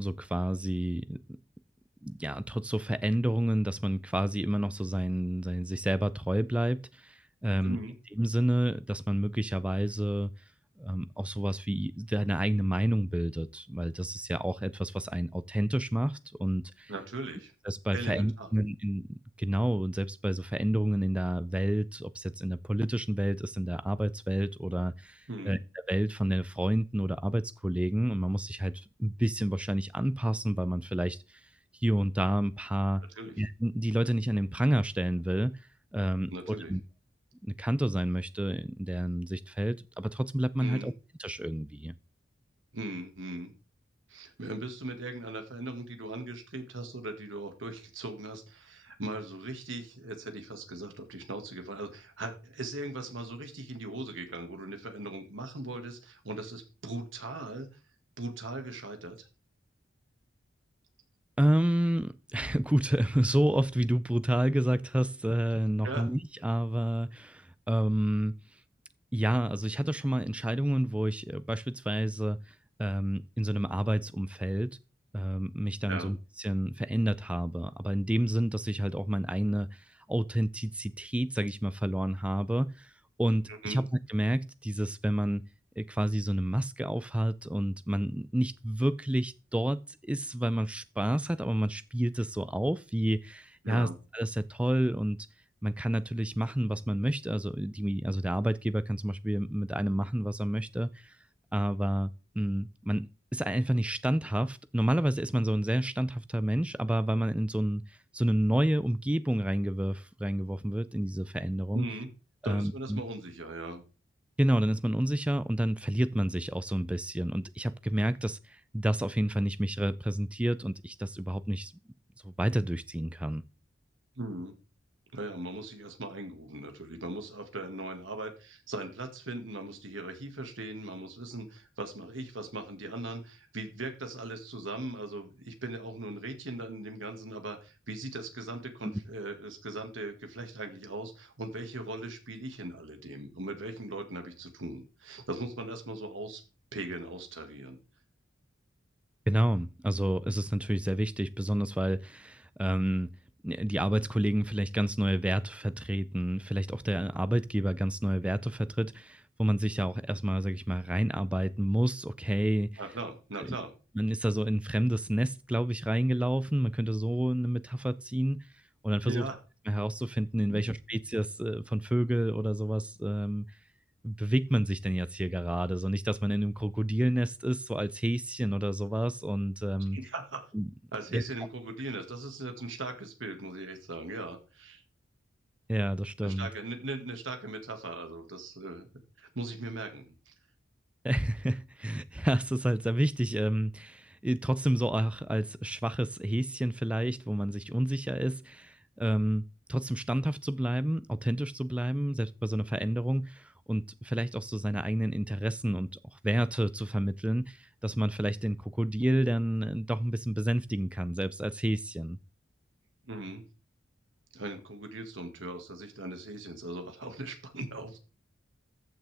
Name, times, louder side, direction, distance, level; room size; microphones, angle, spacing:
voice 1, 0.0-1.4 2.0-7.8 8.1-10.3 10.8-16.9 17.6-25.6 25.9-31.2 31.8-33.0 33.4-35.6 35.9-36.8 37.4-40.9 41.2-41.9 61.4-68.3 69.1-72.4 72.8-74.8 75.1-76.2 76.4-82.9 83.2-85.5 85.8-93.9 94.1-95.3 95.6-101.1 101.5-111.9 112.4-113.0 114.4-121.7 122.2-123.4 149.3-153.1 153.4-162.8 164.0-168.5 168.8-169.2 169.7-173.5 174.0-180.0 180.5-180.7 181.1-181.2 185.7-186.5 191.0-199.4 199.7-205.9 206.2-212.2, right 1 dB, 5° right, 0.4 m, -29 dB
voice 2, 7.6-7.9 16.9-17.5 17.9-18.5 25.3-25.6 33.2-33.4 36.3-36.7 40.6-40.9 42.7-43.5 44.1-57.7 58.2-59.3 65.8-66.1 75.9-76.1 83.5-83.8 93.6-93.9 111.7-112.1 112.4-113.8 124.2-124.5 125.1-146.4 146.7-147.8 162.8-163.7 169.0-169.4 170.5-170.6 179.9-180.5 180.9-184.8 186.2-188.9 189.2-190.3 213.1-213.4 214.3-218.0, right 2 dB, 85° right, 1.9 m, -39 dB
14.0 x 6.2 x 3.5 m
head